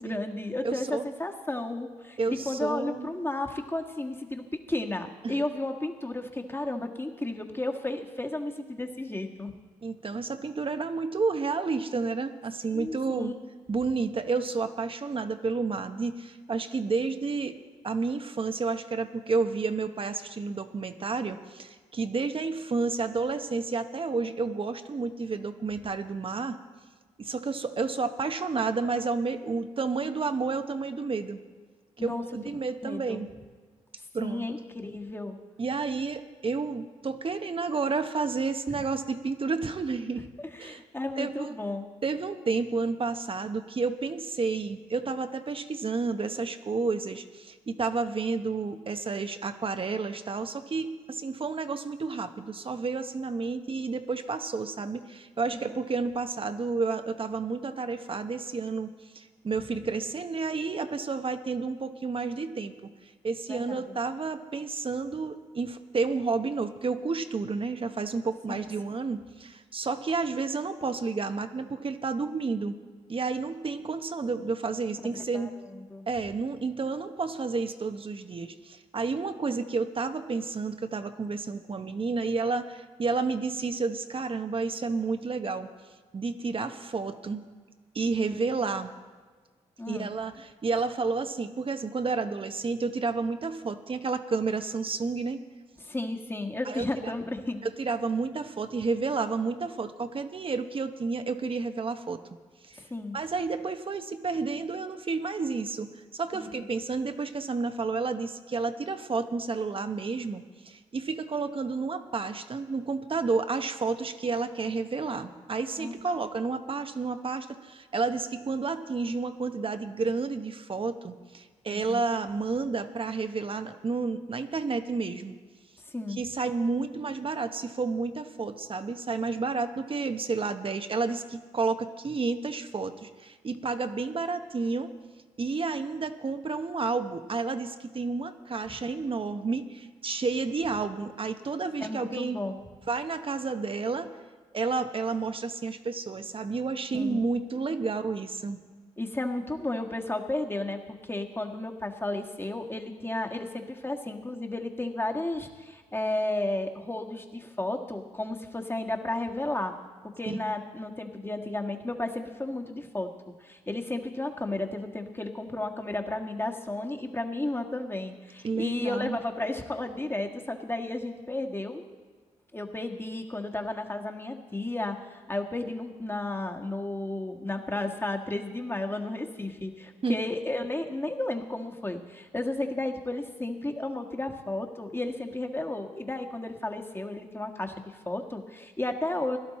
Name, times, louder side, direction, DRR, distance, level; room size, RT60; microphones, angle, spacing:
voice 1, 0.0-9.5 12.7-13.5 32.0-32.2 32.8-33.3 34.2-35.4 38.7-38.8 40.4-41.9 55.6-55.7 63.5-63.8 68.6-68.7 75.1-75.5 75.9-76.0 88.2-88.4 89.8-90.1 95.8-97.6 102.8-103.2 106.3-106.7 115.8-116.3 121.7-122.1 125.8-126.2 141.8-142.6 146.9-147.2 149.0-159.7 160.2-163.1 163.4-171.8 172.5-189.4, left 2 dB, 15° left, 3 dB, 1.6 m, -33 dB
voice 2, 0.6-1.0 2.2-3.1 5.2-5.4 9.8-13.3 13.7-17.6 17.8-26.6 27.2-31.4 32.0-33.3 34.1-34.5 35.6-40.3 40.6-40.8 41.2-41.5 42.0-62.9 63.2-72.8 73.1-75.5 76.1-85.7 86.1-87.4 87.9-88.9 89.9-95.4 96.6-97.1 97.6-102.2 102.6-102.8 103.1-125.4 126.1-134.9 135.4-142.4 142.9-144.1 144.5-148.6 160.3-160.5 168.4-169.2 180.0-180.2, right 4 dB, 45° right, 8 dB, 0.9 m, -31 dB
17.5 x 11.5 x 4.2 m, 1.5 s
supercardioid pair, 55°, 13 cm